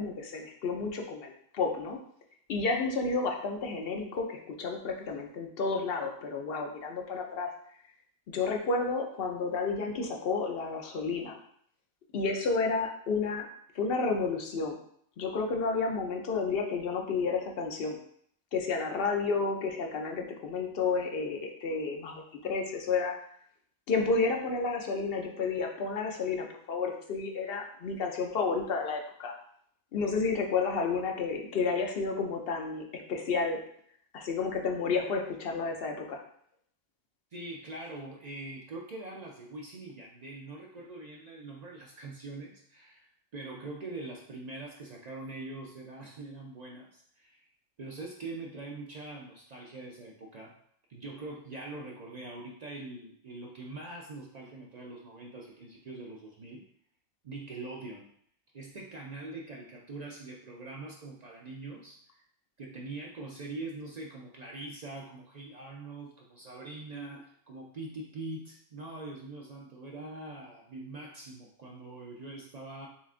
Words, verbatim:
como que se mezcló mucho con el pop, ¿no? Y ya es un sonido bastante genérico que escuchamos prácticamente en todos lados, pero wow, mirando para atrás, yo recuerdo cuando Daddy Yankee sacó La Gasolina, y eso era una, fue una revolución. Yo creo que no había momento del día que yo no pidiera esa canción, que sea la radio, que sea el canal que te comento, eh, este, más veintitrés, eso era, quien pudiera poner La Gasolina, yo pedía, pon La Gasolina, por favor, sí, era mi canción favorita de la época. No sé si recuerdas alguna que, que haya sido como tan especial, así como que te morías por escucharla de esa época. Sí, claro, eh, creo que eran las de Wisin y Yandel, no recuerdo bien el nombre de las canciones, pero creo que de las primeras que sacaron ellos era, eran buenas. Pero ¿sabes qué? Me trae mucha nostalgia de esa época. Yo creo que ya lo recordé ahorita, el, el, lo que más nostalgia me trae de los noventas y principios de los dos mil, Nickelodeon. Este canal de caricaturas y de programas como para niños, que tenía como series, no sé, como Clarissa, como Hey Arnold, como Sabrina, como Pitty Pete. No, Dios mío santo, era mi máximo cuando yo estaba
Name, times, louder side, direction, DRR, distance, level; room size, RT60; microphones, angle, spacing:
voice 1, 0.0-2.0 2.5-7.5 8.3-11.4 12.1-13.5 13.7-14.8 15.2-18.0 18.5-23.1 23.9-29.4 29.9-33.6 34.1-36.2, left 4 dB, 55° left, 1 dB, 0.8 m, -31 dB
voice 2, 37.3-47.5 47.8-50.5 50.9-56.6 57.2-58.1 58.5-62.2 62.6-72.9, right 2 dB, 65° right, -2 dB, 0.4 m, -43 dB
7.0 x 2.4 x 2.5 m, 0.64 s
omnidirectional pair, 1.4 m